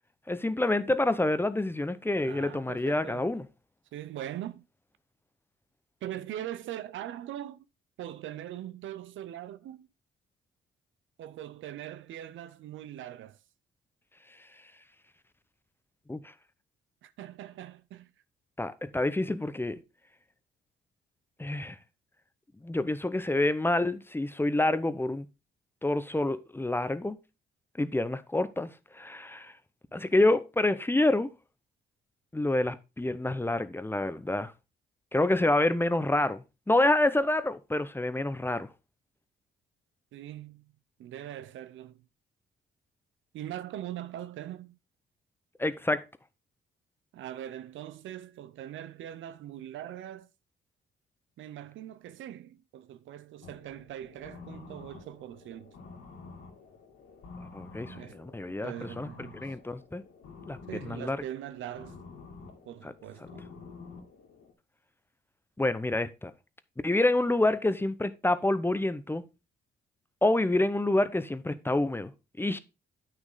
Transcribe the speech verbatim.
Es simplemente para saber las decisiones que, que le tomaría a cada uno. Sí, bueno. ¿Prefieres ser alto por tener un torso largo o por tener piernas muy largas? Uf. Está, está difícil porque eh, yo pienso que se ve mal si soy largo por un torso largo y piernas cortas. Así que yo prefiero lo de las piernas largas, la verdad. Creo que se va a ver menos raro. No deja de ser raro, pero se ve menos raro. Sí, debe de serlo. Y más como una parte, ¿no? Exacto. A ver, entonces, por tener piernas muy largas, me imagino que sí, por supuesto, setenta y tres punto ocho por ciento. Ok, sí, la mayoría de las personas prefieren entonces las sí, piernas las largas. Piernas largas, por supuesto. Exacto. Bueno, mira esta. Vivir en un lugar que siempre está polvoriento o vivir en un lugar que siempre está húmedo. Y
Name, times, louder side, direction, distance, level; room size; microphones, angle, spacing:
voice 1, 0.3-3.5 16.1-16.2 18.6-19.8 21.4-21.8 22.6-25.3 25.8-27.2 27.8-29.5 29.9-31.3 32.3-34.5 35.1-38.7 45.6-46.0 57.4-59.1 59.3-60.0 60.5-61.2 62.8-62.9 65.6-66.3 66.8-69.2 70.2-72.1 72.4-72.6, left 2 dB, 10° left, 0.8 m, -27 dB
voice 2, 2.2-3.3 3.9-4.6 6.0-7.7 8.0-9.9 11.2-13.4 17.0-18.1 40.1-40.7 41.0-42.0 43.3-44.8 47.1-50.3 51.4-55.8 57.9-58.2 58.5-59.4 60.7-62.0 62.7-63.4, right 12 dB, 75° right, 0.7 m, -41 dB
sound 1, 53.4-64.5, left 4 dB, 90° left, 2.5 m, -49 dB
8.6 x 6.4 x 3.9 m
cardioid pair, 90°, 20 cm